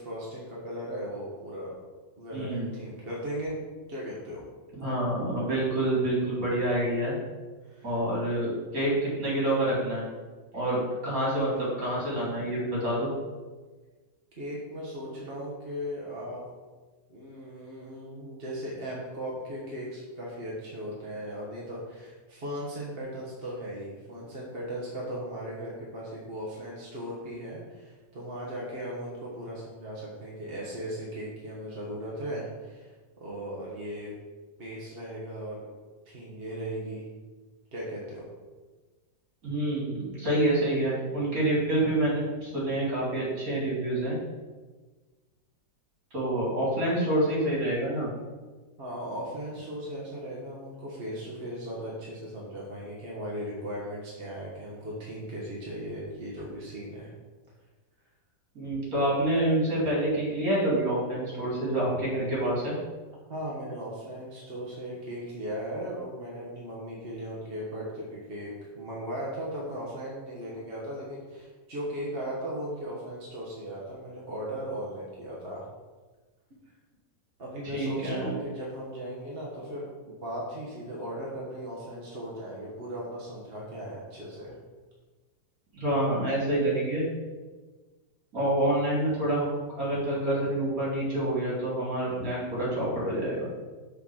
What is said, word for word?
Frosting का colour है वो पूरा वेलोरेंट थीम कर देंगे, क्या कहते हो? हाँ बिल्कुल बिल्कुल, बढ़िया आइडिया है। और केक कितने किलो का रखना है, और कहाँ से, मतलब कहाँ से लाना है, ये भी बता दो। केक मैं सोच रहा हूँ कि आप हम्म, जैसे एपकॉक के केक्स काफ़ी अच्छे होते हैं, और नहीं तो फर्न्स एंड पेटल्स तो है ही। फर्न्स एंड पेटल्स का तो हमारे घर के पास एक वो ऑफलाइन स्टोर भी है, तो वहाँ जाके हम उनको पूरा समझा सकते हैं कि ऐसे ऐसे केक की हमें ज़रूरत है, और ये बेस रहेगा और थीम ये रहेगी। क्या कहते हो? हम्म, सही है सही है। उनके रिव्यू भी मैंने सुने हैं, काफी अच्छे रिव्यूज हैं। तो ऑफलाइन स्टोर से ही सही रहेगा ना। हाँ, ऑफलाइन स्टोर से ऐसा रहेगा, हम उनको फेस टू फेस ज़्यादा अच्छे से समझा पाएंगे कि हमारी रिक्वायरमेंट्स क्या है, कि हमको थीम कैसी चाहिए, ये जो भी सीन है। हम्म, तो आपने उनसे पहले केक लिया है कभी ऑफलाइन स्टोर से, जो आपके घर के पास है? हाँ, मैंने ऑफलाइन स्टोर से केक लिया है, और मैंने अपनी मम्मी के लिए उनके बर्थडे पे केक मंगवाया था। तब मैं ऑफलाइन नहीं लेने गया था, लेकिन जो केक आया था वो उनके ऑफलाइन स्टोर से ही आया था, मैंने ऑर्डर ऑनलाइन किया था। अभी मैं ठीक सोच है। रहा हूँ कि जब हम जाएंगे ना, तो फिर बात ही सीधे ऑर्डर करने ही ऑफलाइन स्टोर जाएंगे, पूरा अपना समझा के आए अच्छे से। हाँ हाँ, ऐसा ही करेंगे। और ऑनलाइन में थोड़ा, अगर हल्का सा भी ऊपर नीचे हो गया तो हमारा प्लान थोड़ा चौपट हो जाएगा।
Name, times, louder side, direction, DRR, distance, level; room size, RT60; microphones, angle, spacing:
voice 1, 0.0-1.7 2.2-3.5 3.9-4.4 7.7-8.0 14.4-16.4 17.1-32.9 33.2-34.1 34.6-35.7 36.1-37.1 37.7-38.2 48.8-57.1 63.3-75.6 77.4-84.5, equal, 35° right, -5 dB, 1.4 m, -37 dB
voice 2, 2.3-2.7 4.7-7.2 7.8-10.0 10.5-10.8 11.0-13.1 39.4-44.1 46.1-48.1 58.5-62.7 77.7-78.4 85.7-87.0 88.3-89.5 89.7-93.5, right 1 dB, 50° right, -6 dB, 3.2 m, -27 dB
6.6 x 4.0 x 6.3 m, 1.3 s
omnidirectional pair, 1.9 m